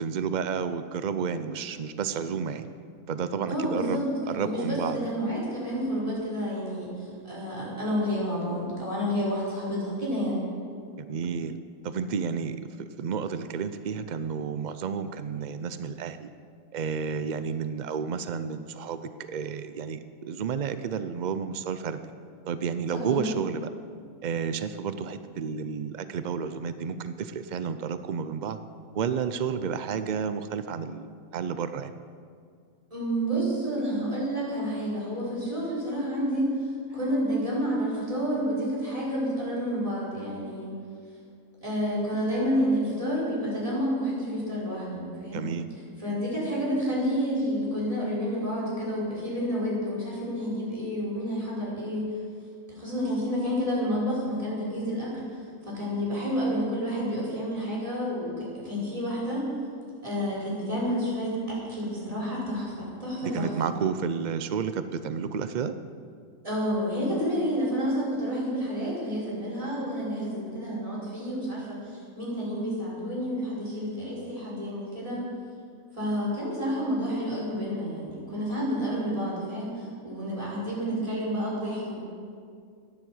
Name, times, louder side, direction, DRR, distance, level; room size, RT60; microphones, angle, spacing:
voice 1, 0.0-2.7 3.1-5.0 11.0-11.6 11.8-16.3 16.7-22.0 22.4-23.7 24.2-28.6 28.9-31.9 45.3-45.7 63.2-65.7, right 6 dB, 90° right, 11 dB, 0.4 m, -31 dB
voice 2, 3.5-10.4 22.9-23.3 32.9-40.7 41.6-45.4 46.0-52.2 52.7-55.1 55.4-59.4 60.0-63.5 66.4-75.2 75.9-82.0, equal, 20° right, -6 dB, 5.1 m, -29 dB
14.0 x 10.0 x 7.8 m, 2.2 s
omnidirectional pair, 1.5 m